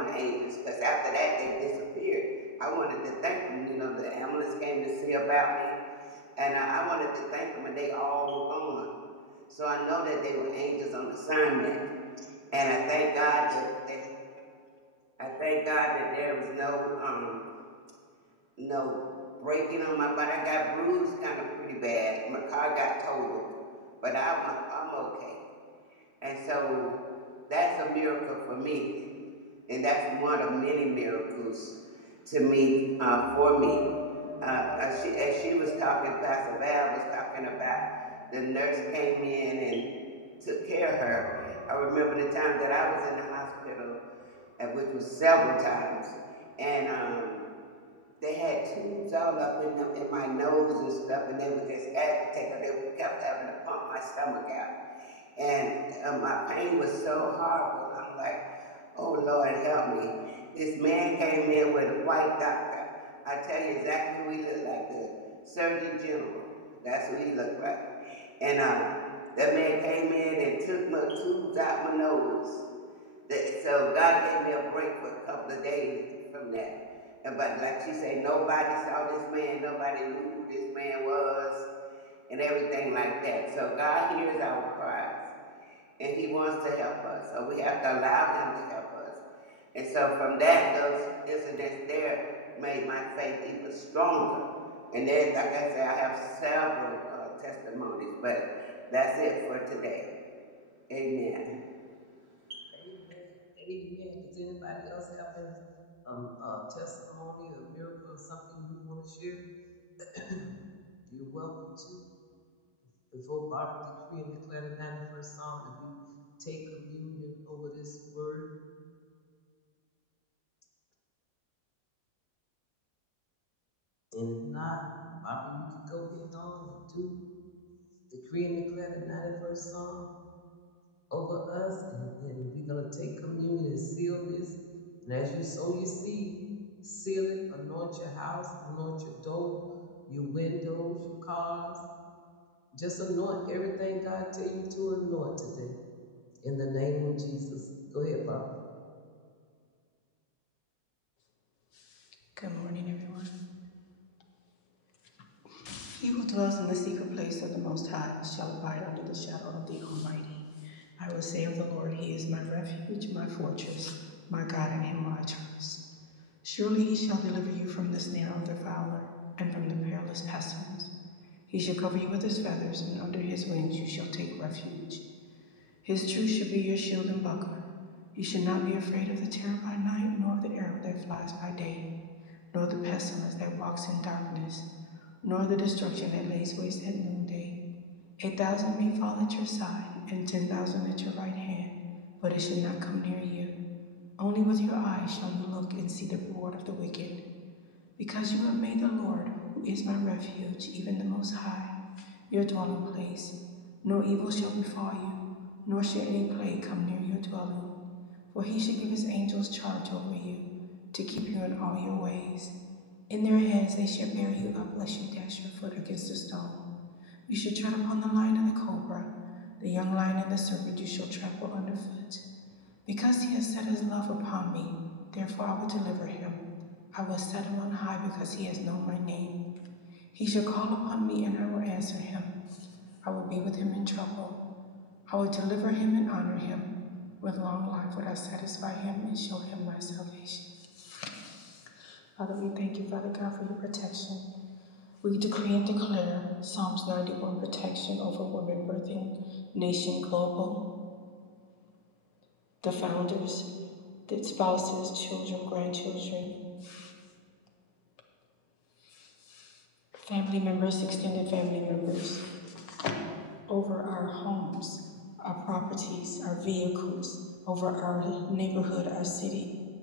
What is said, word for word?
ages, because after that they disappeared. I wanted to thank them. You know, the ambulance came to see about me, and I, I wanted to thank them, and they all were gone. So I know that they were angels on assignment, and I thank God that they, I thank God that there was no um no breaking on my body. I got bruised kind of pretty bad. My car got totaled, but I'm I'm okay. And so that's a miracle for me, and that's one of many miracles to me, uh, for me. Uh, as, she, as she was talking, Pastor Val was talking about the nurse came in and took care of her. I remember the time that I was in the hospital, uh, which was several times, and um, they had tubes all up in, the, in my nose and stuff, and they would just agitate, they kept having to pump my stomach out. And uh, my pain was so horrible. I'm like, oh Lord, help me. This man came in with a white doctor. I tell you exactly who he looked like, the Surgeon General. That's who he looked like. And uh, that man came in and took my tubes out my nose. That, so God gave me a break for a couple of days from that. And, but like she said, nobody saw this man, nobody knew who this man was, and everything like that. So God hears our cries, and he wants to help us. So we have to allow him to help us. And so from that, those incidents there made my faith even stronger. And then, like I said, I have several uh, testimonies, but that's it for today. Amen. Amen. Amen. Does anybody else have a um, uh, testimony, a miracle, or something you want to share? You're welcome to. Before Barbara decree and declare the ninety-first Psalm, if you take communion over this word. And if not, Barbara, you can go ahead on and do decree and declare the ninety-first Psalm over us, and, and we're going to take communion and seal this. And as you sow your seed, seal it, anoint your house, anoint your door, your windows, your cars. Just anoint everything God tell you to anoint today. In the name of Jesus. Go ahead, Barbara. Good morning, everyone. He who dwells in the secret place of the Most High shall abide under the shadow of the Almighty. I will say of the Lord, he is my refuge, my fortress, my God, in him will I trust. Surely he shall deliver you from the snare of the fowler and from the perilous pestilence. He shall cover you with his feathers, and under his wings you shall take refuge. His truth shall be your shield and buckler. You shall not be afraid of the terror by night, nor of the arrow that flies by day, nor the pestilence that walks in darkness, nor the destruction that lays waste at noonday. A thousand may fall at your side, and ten thousand at your right hand, but it shall not come near you. Only with your eyes shall you look and see the reward of the wicked. Because you have made the Lord, who is my refuge, even the Most High, your dwelling place, no evil shall befall you, nor shall any plague come near your dwelling. For he shall give his angels charge over you, to keep you in all your ways. In their hands they shall bear you up, lest you dash your foot against a stone. You shall tread upon the lion and the cobra, the young lion and the serpent you shall trample underfoot. Because he has set his love upon me, therefore I will deliver him. I will set him on high, because he has known my name. He shall call upon me, and I will answer him. I will be with him in trouble. I will deliver him and honor him. With long life would I satisfy him and show him my salvation. Father, we thank you, Father God, for your protection. We decree and declare Psalms ninety-one protection over Women Birthing Nation Global, the founders, the spouses, children, grandchildren, family members, extended family members, over our homes, our properties, our vehicles, over our neighborhood, our city,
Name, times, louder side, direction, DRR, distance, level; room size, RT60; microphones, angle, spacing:
voice 1, 0.0-2.2 2.6-5.7 6.4-8.9 9.5-11.8 12.2-12.3 12.5-14.0 15.2-17.4 18.6-19.0 19.4-23.4 24.0-25.3 26.2-26.9 27.5-28.8 29.7-31.7 32.3-32.7 33.0-33.8 34.4-37.8 38.3-39.9 40.4-44.0 44.6-46.0 46.6-47.4 48.2-54.7 55.0-62.9 63.2-65.1 65.5-66.4 66.8-68.9 69.4-72.6 73.3-76.0 76.3-76.7 77.2-81.5 82.3-85.2 86.0-89.1 89.7-90.9 91.3-92.2 92.6-94.4 94.9-100.0 100.9-101.5 102.5-102.6, right 1 dB, 40° right, -3 dB, 1.3 m, -29 dB
sound 1, 33.1-40.5 40.8-44.7 45.1-45.3 48.6-48.7, left 3 dB, 60° right, 3.5 m, -43 dB
voice 2, 102.7-103.3 103.6-105.5 106.0-109.4 110.1-110.5 111.1-112.0 113.1-115.9 116.4-118.4 124.1-124.8 125.1-127.1 128.3-130.1 131.1-134.5 135.0-136.4 136.8-139.6 140.1-141.8 142.7-145.8 146.4-147.6 147.9-148.4, left 1 dB, 35° left, 0 dB, 0.9 m, -36 dB
voice 3, 152.4-153.4 155.4-164.0 164.3-165.8 166.4-169.1 169.4-170.9 171.5-175.0 175.8-177.6 178.2-181.8 182.5-184.6 185.2-187.5 188.2-191.7 192.2-193.5 194.2-197.1 198.0-201.7 202.0-203.3 203.8-205.2 205.6-207.7 208.3-210.4 210.9-212.5 213.1-216.6 217.0-219.1 219.6-222.2 222.9-224.7 225.1-226.4 226.9-229.3 229.9-232.7 233.0-234.3 235.1-236.7 237.2-240.4 240.8-244.2 245.0-250.6 252.6-253.4 254.1-256.3 256.6-256.9 258.8-259.6 259.9-262.9 263.5-264.8 265.2-267.2 267.4-269.5, left 3 dB, 80° left, 4 dB, 1.7 m, -32 dB
16.5 x 7.5 x 3.0 m, 2.2 s
omnidirectional pair, 1.9 m